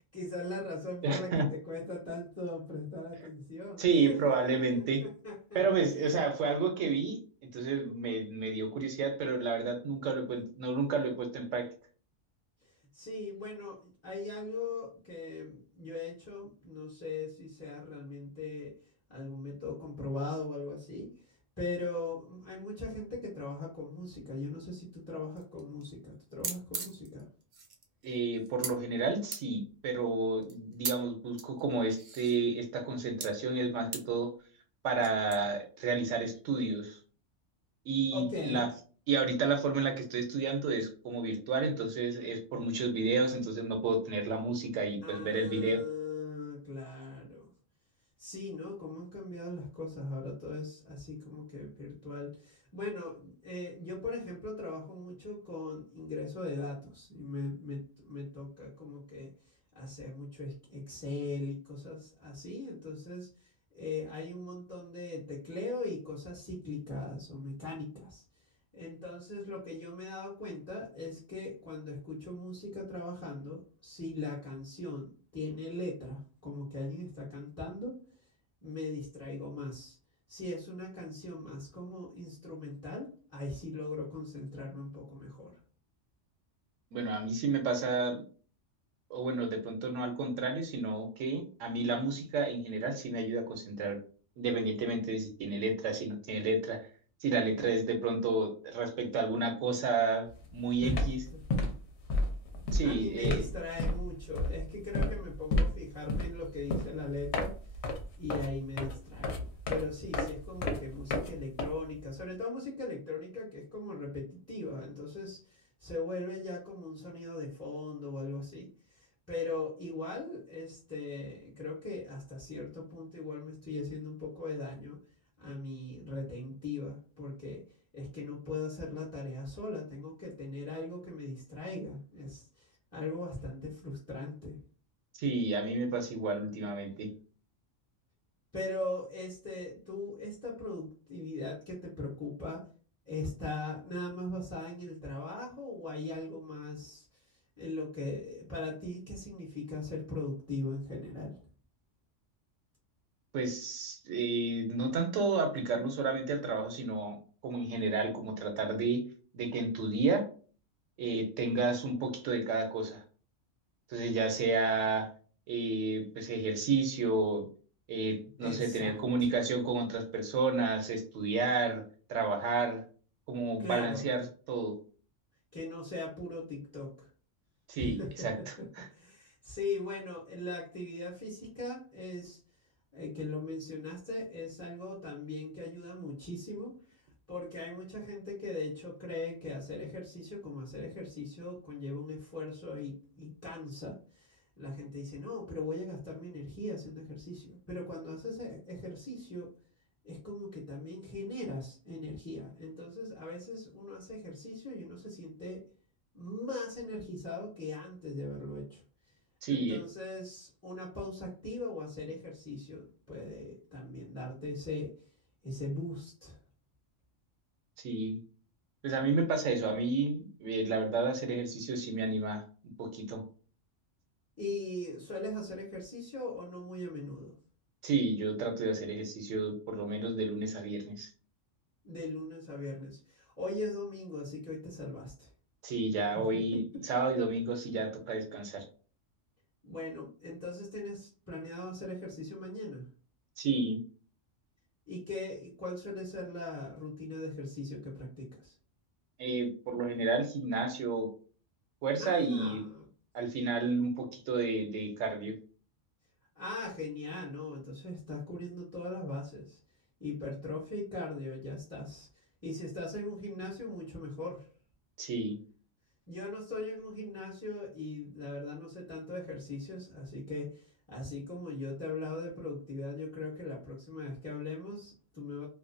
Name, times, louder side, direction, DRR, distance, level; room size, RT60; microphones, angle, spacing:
voice 1, 0.1-6.2 12.6-18.7 19.1-27.3 38.1-38.7 45.0-47.5 48.2-59.3 59.7-68.2 68.7-78.0 78.6-80.0 80.3-85.6 100.8-101.0 101.3-101.4 102.8-107.8 108.2-125.0 125.4-127.6 127.9-134.6 138.5-142.7 143.1-147.1 147.6-151.4 168.4-169.3 173.6-174.1 175.5-177.1 177.8-178.7 178.9-182.4 182.9-187.0 187.3-199.5 200.0-205.6 206.1-208.8 209.5-214.9 215.4-216.4 224.4-227.3 231.8-235.3 236.5-236.6 239.6-242.9 244.9-248.5 252.0-252.9 256.4-259.6 260.0-262.1 262.4-264.5 266.1-275.5, left 2 dB, 20° left, -7 dB, 0.4 m, -40 dB
voice 2, 1.0-1.5 3.8-5.0 5.5-7.2 7.5-11.7 28.0-34.3 34.8-37.0 37.9-38.7 39.1-45.8 86.9-88.2 89.1-94.0 94.4-96.8 97.2-100.3 100.5-101.2 102.7-103.5 135.2-137.1 153.3-157.2 157.4-159.0 159.3-160.2 161.0-163.0 163.9-165.1 165.5-167.5 167.9-171.8 172.1-172.8 173.3-174.7 177.7-178.9 209.4-209.8 217.8-218.2 218.8-222.4 222.8-223.2 227.8-231.1 235.6-238.6 243.4-243.8 249.2-251.1 251.8-252.6 253.1-255.4 265.0-265.4, right 3 dB, 80° right, 5 dB, 1.0 m, -31 dB
sound 1, 25.4-25.9 26.1-26.2 26.4-28.7 29.3-29.4 30.4-30.9 31.4-32.4 33.2-33.3 33.9-34.0 35.0-35.3, right 5 dB, 55° right, 0.5 m, -38 dB
sound 2, 100.3-100.5 100.8-112.2, left 1 dB, 70° left, 0.8 m, -33 dB
2.4 x 2.2 x 2.5 m, 0.39 s
omnidirectional pair, 1.3 m